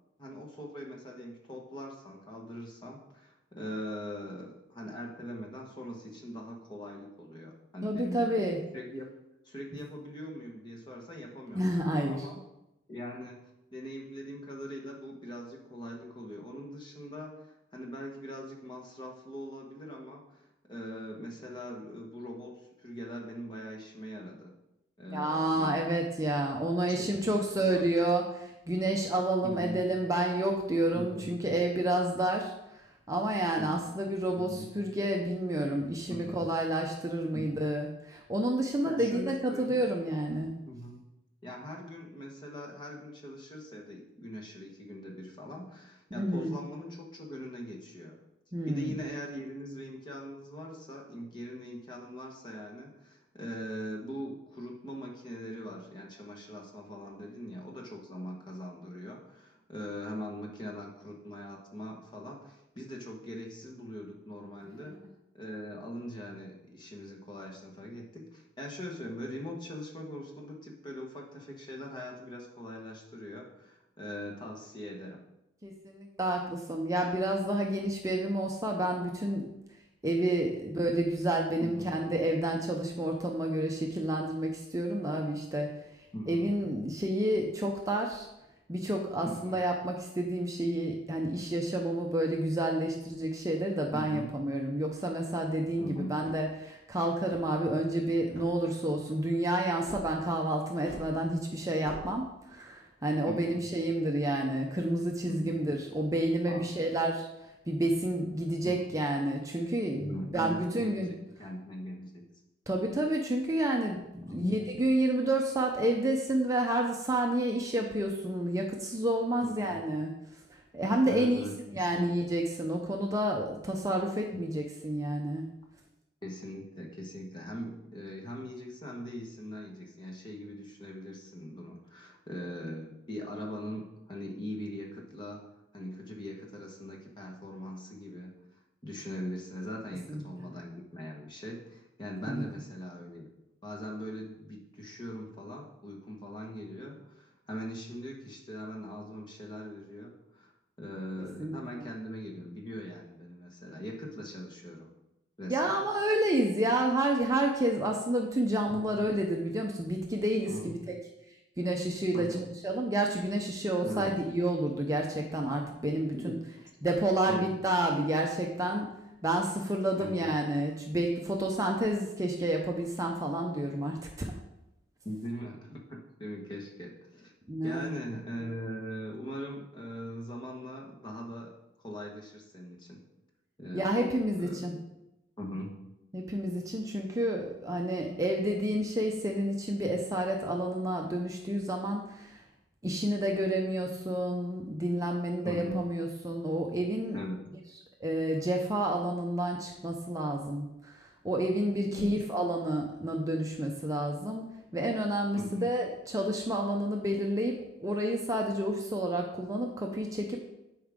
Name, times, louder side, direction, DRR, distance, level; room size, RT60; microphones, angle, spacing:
voice 1, 0.2-9.1 9.4-12.4 12.9-20.4 20.7-24.5 25.0-25.9 26.9-27.9 29.4-29.8 30.9-31.4 33.6-33.9 34.3-34.7 36.1-36.5 37.3-37.6 38.8-39.8 40.6-41.0 41.4-48.1 48.7-64.9 65.3-75.2 81.6-81.9 86.1-86.5 89.2-89.6 93.9-94.3 95.8-96.2 103.3-103.7 105.2-105.6 106.5-107.0 108.6-108.9 109.9-112.2 114.3-114.6 119.4-119.8 121.0-122.2 124.3-124.4 126.2-135.4 135.7-138.3 138.8-143.3 143.6-150.5 150.8-154.9 155.4-155.7 158.7-159.0 160.5-160.7 162.1-162.4 163.8-164.1 166.1-166.4 167.3-167.5 170.0-170.3 175.0-177.3 177.6-181.5 181.8-183.0 183.6-184.6 185.4-185.7 195.4-195.8 197.1-197.4 201.9-202.1 205.4-205.7, equal, 25° left, -1 dB, 1.4 m, -41 dB
voice 2, 7.8-8.6 11.5-12.3 25.0-32.5 33.1-40.5 46.1-46.6 48.5-48.9 64.8-65.0 75.6-79.5 80.0-85.7 86.3-88.3 88.7-107.3 107.7-111.1 112.7-120.1 120.5-121.4 121.7-125.5 140.1-140.2 142.3-142.4 151.4-151.9 155.5-161.0 161.6-166.4 166.8-168.9 169.2-174.3 177.5-177.9 183.7-184.7 186.1-192.4 192.8-197.2 198.0-204.5 204.7-210.4, right 1 dB, 20° right, 1 dB, 0.6 m, -30 dB
sound 1, 96.2-96.6 97.2-97.7 98.3-98.7 99.8-100.1 100.8-101.1 101.8-102.0, equal, 55° left, 2.5 m, -44 dB
11.0 x 4.9 x 3.7 m, 0.90 s
head